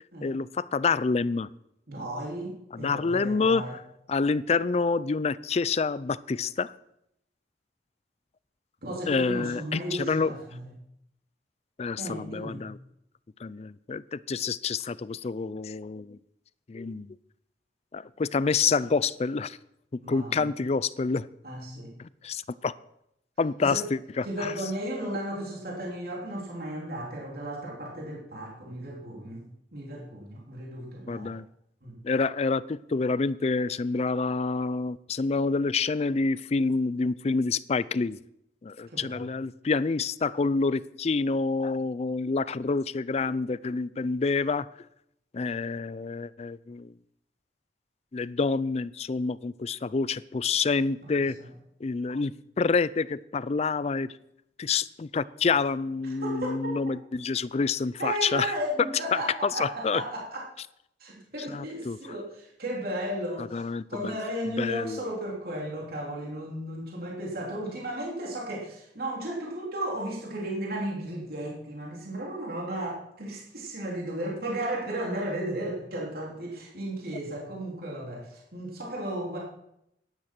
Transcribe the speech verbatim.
Eh, l'ho fatta ad Harlem. Ad E Harlem, come mai? all'interno di una chiesa battista, Cose che io non so eh, e mai riuscito a c'erano fare. eh, sta Eh, vabbè, dimmi. guarda, eh, c'è, c'è- c'è stato questo, ehm, eh, questa messa gospel, con Mamma canti mia. gospel, Ah sì. è stata Cosa fantastica. ti vergogna? Io in un anno che sono stata a New York non sono mai andata, ero dall'altra parte del parco, mi vergogno, mi vergogno, avrei dovuto Guarda, andare. Mm. era, era tutto veramente, sembrava, sembravano delle scene di film, di un film di Spike Lee. Eh, Che C'era il, bello. il pianista con l'orecchino, con la croce grande che li pendeva, eh, le donne, insomma, con questa voce Ah, sì. possente, il, il prete che parlava e ti sputacchiava in nome di Gesù Cristo in faccia. Cioè, cosa... Esatto, Bellissimo, che è bello. stato veramente bello. Tornerei a New York Bello. solo per quello, cavoli, non, non ci ho mai pensato. Ultimamente so che, no, a un certo punto ho visto che vendevano i biglietti, ma mi sembrava una roba tristissima di dover pagare per andare a vedere i cantanti in chiesa. Comunque, vabbè, Mm, so che avevo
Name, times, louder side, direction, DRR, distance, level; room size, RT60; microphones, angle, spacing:
voice 1, 0.0-1.5 2.7-3.8 4.1-6.7 9.1-10.3 11.8-12.8 13.4-16.2 16.7-17.2 17.9-19.6 19.9-21.3 22.0-22.7 23.4-24.5 31.1-31.4 32.0-38.2 38.6-44.7 45.3-46.9 48.1-51.4 51.8-54.1 54.6-58.5 59.1-60.0 61.5-62.0 63.4-64.2 64.5-65.1, left 4 dB, 35° left, 19 dB, 0.4 m, -28 dB
voice 2, 1.9-3.7 8.8-10.6 12.0-12.6 20.0-20.5 21.4-21.9 23.6-23.8 24.2-29.4 29.7-31.4 31.8-32.0 38.9-39.3 51.4-51.5 56.0-56.7 58.0-60.5 61.0-63.6 63.9-79.4, right 1 dB, 55° right, -2 dB, 3.4 m, -34 dB
12.5 x 10.5 x 5.9 m, 0.80 s
head